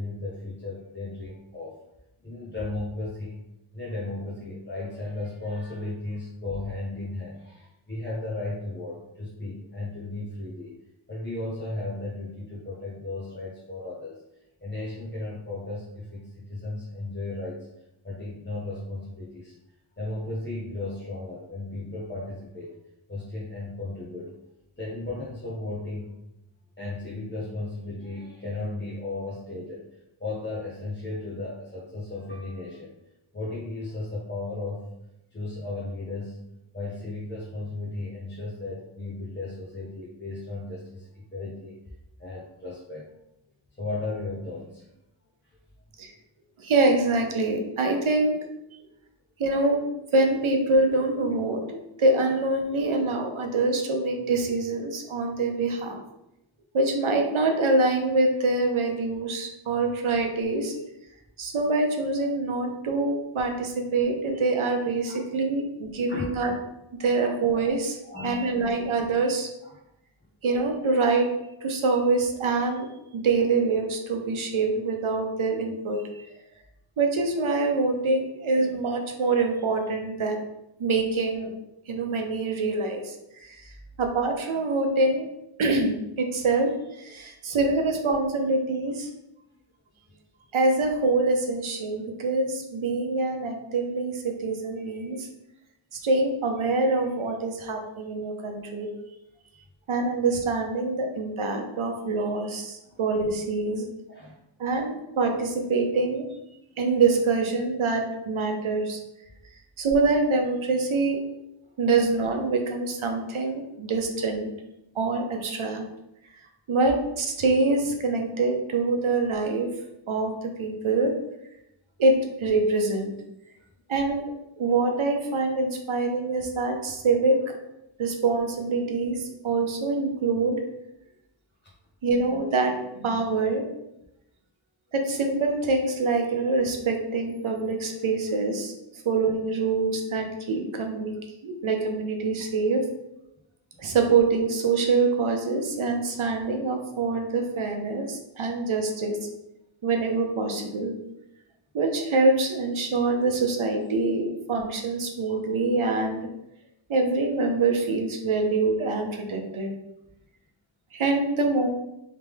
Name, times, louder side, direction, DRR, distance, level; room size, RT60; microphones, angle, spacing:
voice 1, 0.0-1.8 2.2-3.4 3.7-10.7 11.1-14.2 14.6-17.7 18.0-19.5 19.9-22.7 23.1-24.3 24.8-26.2 26.8-29.8 30.2-32.9 33.3-34.8 35.3-36.4 36.7-41.7 42.2-43.1 43.8-44.9 45.4-45.6 59.7-59.8 65.1-65.2 66.1-66.3 67.0-67.3 68.0-68.5 69.6-69.7 87.1-87.2 90.0-90.1 102.8-103.0 104.1-104.3 111.6-111.7 131.6-131.7, left 2 dB, 20° left, -6 dB, 0.7 m, -35 dB
voice 2, 46.6-48.4 49.4-49.8 50.1-56.0 56.7-60.7 61.4-66.6 67.0-69.5 70.4-71.3 71.6-72.9 73.1-76.4 77.0-80.4 80.8-81.5 81.9-83.2 83.4-85.3 85.6-89.1 90.5-95.3 95.9-98.9 99.9-103.9 104.6-106.2 106.8-109.0 109.8-111.2 111.8-114.5 114.9-115.9 116.7-119.7 120.1-121.1 122.0-122.1 122.4-123.1 123.9-124.2 124.6-127.5 128.0-130.6 132.0-133.7 134.9-141.1 141.4-142.8 143.8-149.2 149.8-151.0 151.7-156.3 156.9-159.7 160.9-161.7, right 3 dB, 75° right, 3 dB, 0.8 m, -25 dB
3.3 x 3.2 x 3.5 m, 0.88 s
wide cardioid pair, 85°, 50 cm